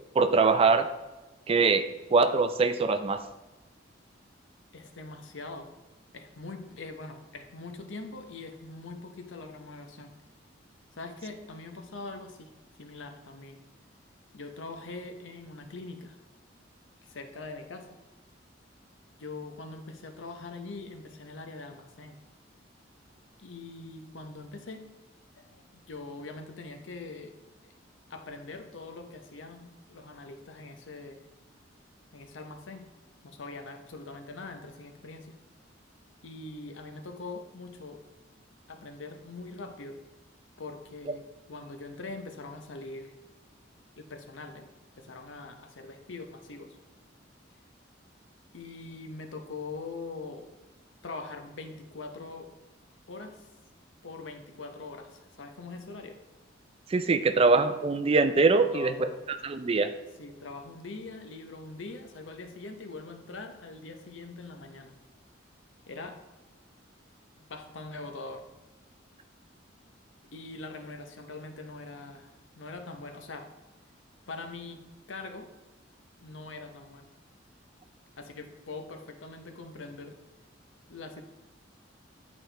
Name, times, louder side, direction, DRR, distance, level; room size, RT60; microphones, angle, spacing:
voice 1, 0.2-0.9 1.5-1.8 2.1-3.2 56.9-59.9, right 4 dB, 30° right, 10 dB, 0.4 m, -23 dB
voice 2, 4.7-5.7 6.1-10.1 10.9-12.5 12.8-13.6 14.3-16.2 17.0-18.0 19.2-22.2 23.4-24.9 25.3-27.3 27.6-27.7 28.1-31.3 32.1-32.9 33.2-35.4 36.2-38.0 38.7-40.0 40.6-43.1 43.9-44.7 45.0-46.8 48.5-50.5 51.0-52.5 53.1-53.4 54.0-56.2 58.7-59.2 60.2-65.0 65.9-66.2 67.5-68.5 70.3-73.5 74.3-75.5 76.2-77.1 78.2-80.2 80.9-81.2, left 3 dB, 85° left, 6 dB, 0.8 m, -43 dB
9.2 x 4.2 x 3.3 m, 1.1 s
head